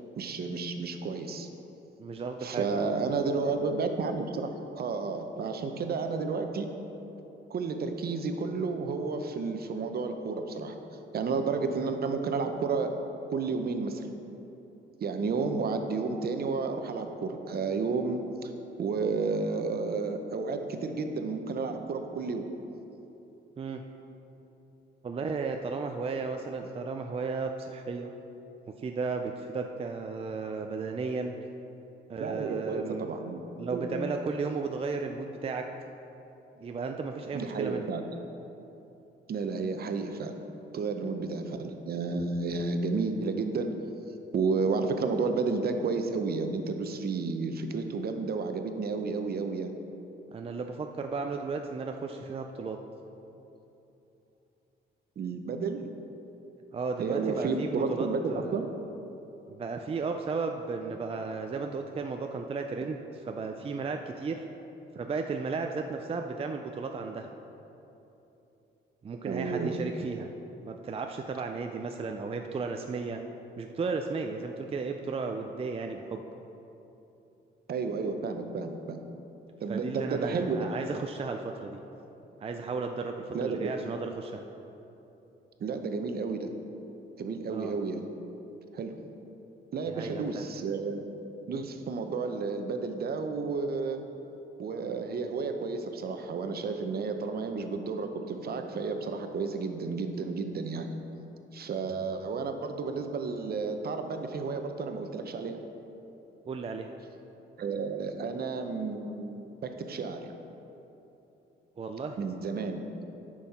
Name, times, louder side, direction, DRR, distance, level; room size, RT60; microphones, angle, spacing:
voice 1, 0.2-1.5 2.4-4.5 4.8-6.7 7.5-10.8 11.1-12.9 13.3-14.1 15.0-18.5 18.8-22.5 32.2-33.4 33.7-34.1 37.3-38.0 39.3-40.3 40.7-43.7 44.3-49.7 55.2-55.9 57.0-58.7 69.2-69.8 77.7-79.0 79.6-80.6 83.3-83.7 85.6-86.5 87.2-88.0 88.7-88.9 89.7-91.0 91.5-94.1 94.6-100.9 101.5-105.6 107.6-110.2 112.2-112.8, right 4 dB, 50° right, 6 dB, 0.8 m, -31 dB
voice 2, 2.0-2.9 23.6-23.8 25.0-28.1 28.8-31.3 32.1-33.1 33.6-35.6 36.6-37.9 50.3-52.8 56.7-58.7 59.5-64.4 64.9-67.3 69.0-70.3 70.6-73.2 73.6-76.2 79.7-81.8 82.4-84.4 87.5-87.7 89.9-90.4 106.5-106.9 111.8-112.2, right 4 dB, 30° right, 4 dB, 0.4 m, -34 dB
9.8 x 6.3 x 4.2 m, 3.0 s
cardioid pair, 90°, 20 cm